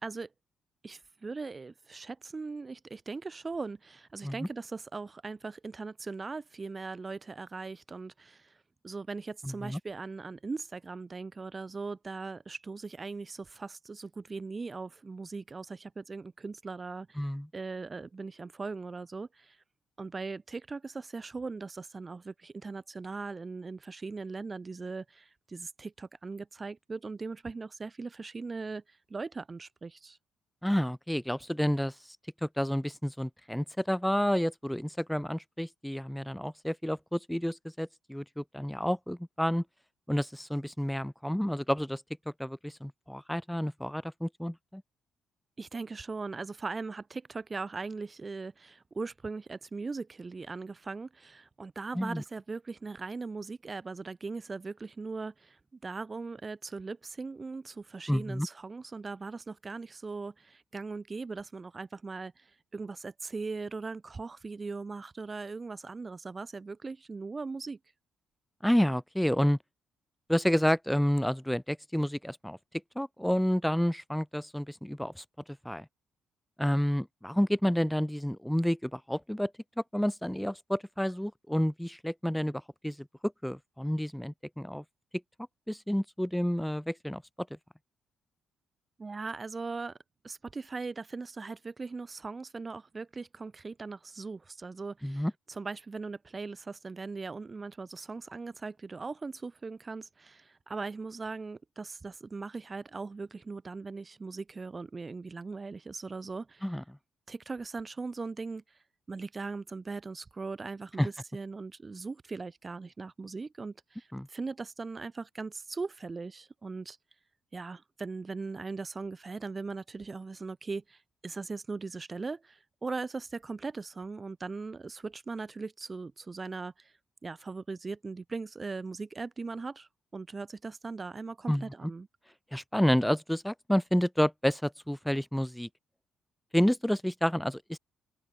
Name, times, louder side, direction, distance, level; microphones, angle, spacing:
voice 1, 0.8-8.6 8.8-17.3 17.5-19.6 20.0-30.2 45.6-67.8 89.0-90.0 90.2-106.7 107.3-108.8 109.1-117.0 117.5-126.9 127.2-132.1, right 4 dB, 30° right, 4.4 m, -39 dB
voice 2, 9.4-9.8 17.2-17.5 30.6-31.9 32.4-39.6 40.1-42.0 42.4-44.8 51.9-52.2 58.1-58.5 68.6-69.6 70.3-72.6 72.9-75.2 75.6-75.8 76.6-79.5 79.9-84.8 85.7-87.2 95.0-95.3 106.6-106.8 111.0-111.1 114.1-114.3 131.5-131.6 132.5-135.7 136.5-137.8, equal, 5° left, 4.5 m, -30 dB
cardioid pair, 90°, 0 cm